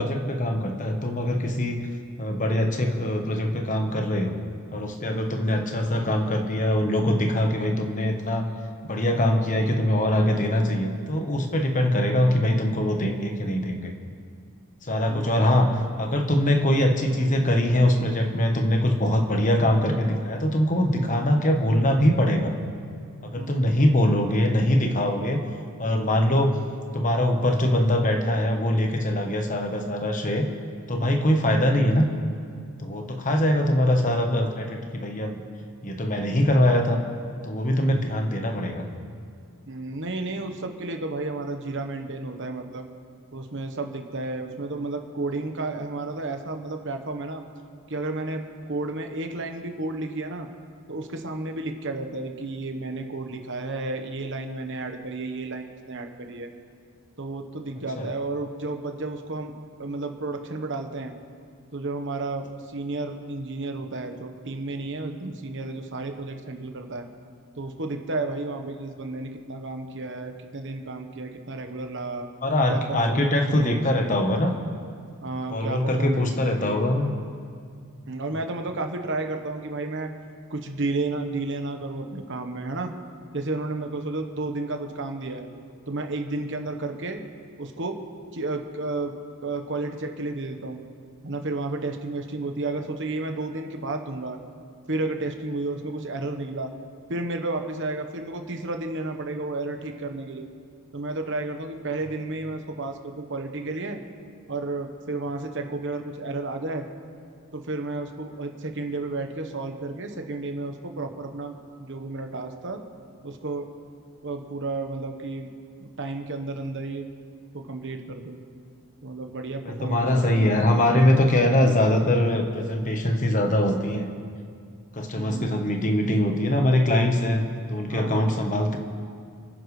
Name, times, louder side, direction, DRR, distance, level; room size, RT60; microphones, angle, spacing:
voice 1, 0.0-1.9 2.2-4.4 4.7-8.5 8.8-13.9 14.8-15.7 16.0-22.5 23.2-25.4 25.8-26.6 26.9-30.4 30.9-32.0 32.8-35.4 35.8-37.0 37.4-38.9 58.0-58.1 72.4-74.5 75.5-77.1 119.7-124.1 124.9-128.8, left 1 dB, 35° left, 4 dB, 1.2 m, -23 dB
voice 2, 23.3-23.8 31.0-31.2 39.7-42.8 43.3-47.4 47.9-50.5 50.9-56.5 57.2-59.5 59.8-61.1 61.7-67.1 67.6-72.3 72.7-74.2 75.2-76.9 78.1-80.1 80.5-82.9 83.3-85.5 85.9-87.2 87.6-88.0 88.3-89.1 89.4-90.8 91.2-94.4 94.9-96.7 97.1-100.5 100.9-104.0 104.5-106.8 107.5-112.8 113.2-113.7 114.2-115.5 115.8-117.1 117.5-118.4 119.0-121.1 125.2-125.7 127.9-128.5, right 2 dB, 55° right, 5 dB, 1.2 m, -32 dB
29.5 x 10.0 x 3.3 m, 2.2 s
head